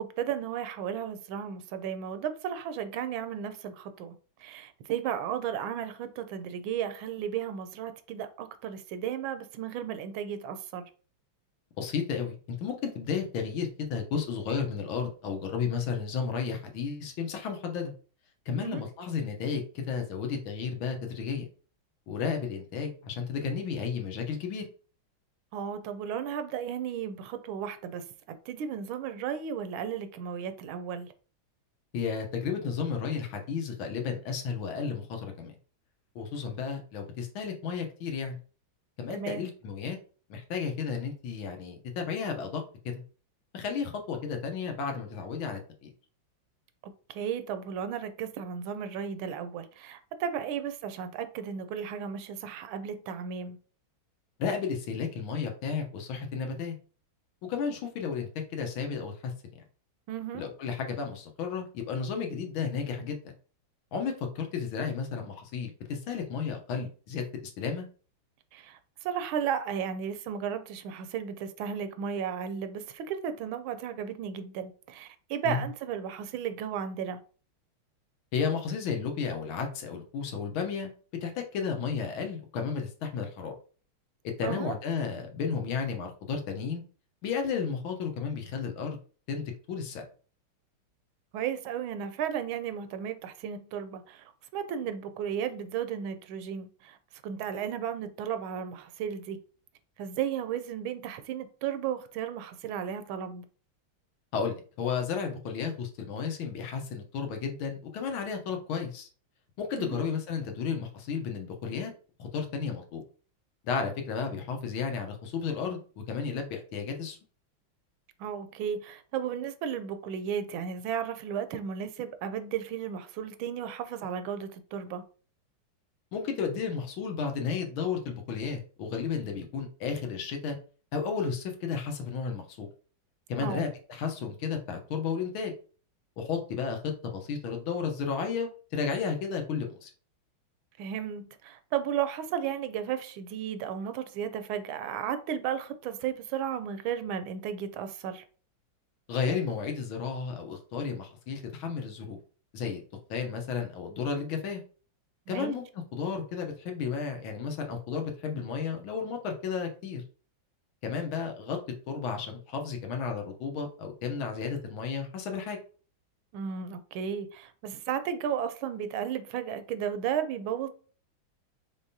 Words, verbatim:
وابتدى إن هو يحولها للزراعة المستدامة وده بصراحة شجعني أعمل نفس الخطوة. ازاي بقى أقدر أعمل خطة تدريجية أخلي بيها مزرعتي كده أكتر استدامة بس من غير ما الإنتاج يتأثر؟ بسيطة أوي، أنتِ ممكن تبدئي بتغيير كده جزء صغير من الأرض، أو جربي مثلًا نظام ري حديث في مساحة محددة، كمان لمّا مهم. تلاحظي النتايج كده زودي التغيير بقى تدريجيًا، وراقبي الإنتاج عشان تتجنبي أي مشاكل كبيرة. اه طب ولو أنا هبدأ يعني بخطوة واحدة بس أبتدي بنظام الري ولا أقلل الكيماويات الأول؟ هي تجربة نظام الري الحديث غالبًا أسهل وأقل مخاطرة كمان، وخصوصًا بقى لو بتستهلك مَيّة كتير يعني، كمان تمام. تقليل الكيماويات محتاجة كده إن أنتِ يعني تتابعيها بأدق كده، فخليه خطوة كده تانية بعد ما تتعودي على التغيير. اوكي طب ولو أنا ركزت على نظام الري ده الأول أتابع ايه بس عشان أتأكد إن كل حاجة ماشية صح قبل التعميم؟ راقبي الاستهلاك المَيّة بتاعِك وصحة النباتات. وكمان شوفي لو الإنتاج كده ثابت أو اتحسن يعني، ولو مهم. كل حاجة بقى مستقرة يبقى النظام الجديد ده ناجح جدًا. عمرِك فكرتِ تزرعي مثلًا محاصيل بتستهلك مَيّة أقل لزيادة الاستدامة؟ صراحة لأ، يعني لسه ما جرّبتش محاصيل بتستهلك مَيّة أقل، بس فكرة التنوع دي عجبتني جدًا. إيه بقى إمم. أنسب المحاصيل للجو عندنا؟ هي محاصيل زي اللوبيا أو العدس أو الكوسة والبامية بتحتاج كده مَيّة أقل وكمان بتستحمل الحرارة. التنوع أها. ده بينهم يعني مع الخضار تانيين بيقلل المخاطر وكمان بيخلّي الأرض تنتج طول السنة. كويس أوي، أنا فعلًا يعني مهتمية بتحسين التربة، وسمعت إن البقوليات بتزود النيتروجين، بس كنت قلقانة بقى من الطلب على المحاصيل دي، فإزاي أوازن بين تحسين التربة واختيار محاصيل عليها طلب؟ هاقول لِك، هو زرع البقوليات وسط المواسم بيحسّن التربة جدًا وكمان عليها طلب كويس. ممكن اهم. تجرّبي مثلًا تدوير المحاصيل بين البقوليات وخضار تانية مطلوبة. ده على فكرة بقى بيحافظ يعني على خصوبة الأرض وكمان يلبّي احتياجات السوق. آه أوكي، طب وبالنسبة للبقوليات يعني إزاي أعرف الوقت المناسب أبدِّل فيه المحصول تاني وأحافظ على جودة التربة؟ ممكن تبدّلي المحصول بعد نهاية دورة البقوليات وغالبًا ده بيكون آخر الشتا أو أول الصيف كده حسب نوع المحصول. كمان آه. راقبي التحسّن كده بتاع التربة والإنتاج، وحُطّي بقى خطة بسيطة للدورة الزراعية تراجعيها كده كل موسم. فهمت. طب ولو حصل يعني جفاف شديد أو مطر زيادة فجأة، أعدل بقى الخطة ازاي بسرعة من غير ما الإنتاج يتأثر؟ غيّري مواعيد الزراعة أو اختاري محاصيل تتحمل الظروف، زي التفان مثلًا أو الذرة للجفاف، كمان ماشي. ممكن خضار كده بتحبي بقى يعني مثلًا أو خضار بتحب المَيّة لو المطر كده كتير، كمان بقى غطّي التربة عشان تحافظي كمان على الرطوبة أو تمنع زيادة المَيّة حسب الحاجة. امم اوكي. بس ساعات الجو أصلا بيتقلب فجأة كده وده بيبوظ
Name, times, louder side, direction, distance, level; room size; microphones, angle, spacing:
voice 1, 0.0-10.8 18.6-18.9 25.5-31.1 39.1-39.5 46.8-53.6 60.1-60.5 68.5-77.2 84.4-84.8 91.3-97.0 97.2-99.4 100.0-103.4 109.8-110.1 118.2-125.0 133.4-133.7 140.8-148.2 155.3-155.5 166.3-170.7, right 8 dB, 80° right, 1.4 m, -34 dB
voice 2, 11.8-17.9 18.5-21.5 22.1-24.7 31.9-35.5 36.1-38.4 39.0-40.0 40.3-43.0 43.5-45.9 54.4-56.8 57.5-59.3 60.3-63.2 63.9-67.8 75.4-75.6 78.3-80.9 81.2-83.5 84.2-86.8 87.2-89.0 89.3-90.0 104.3-109.1 109.6-111.9 112.2-113.0 113.6-117.2 126.1-130.6 130.9-132.7 133.3-135.5 136.2-139.9 149.1-152.2 152.5-152.8 153.1-154.6 155.3-155.6 155.9-160.0 160.8-161.6 161.9-165.6, left 6 dB, 80° left, 1.7 m, -33 dB
4.8 x 3.7 x 2.7 m
omnidirectional pair, 2.2 m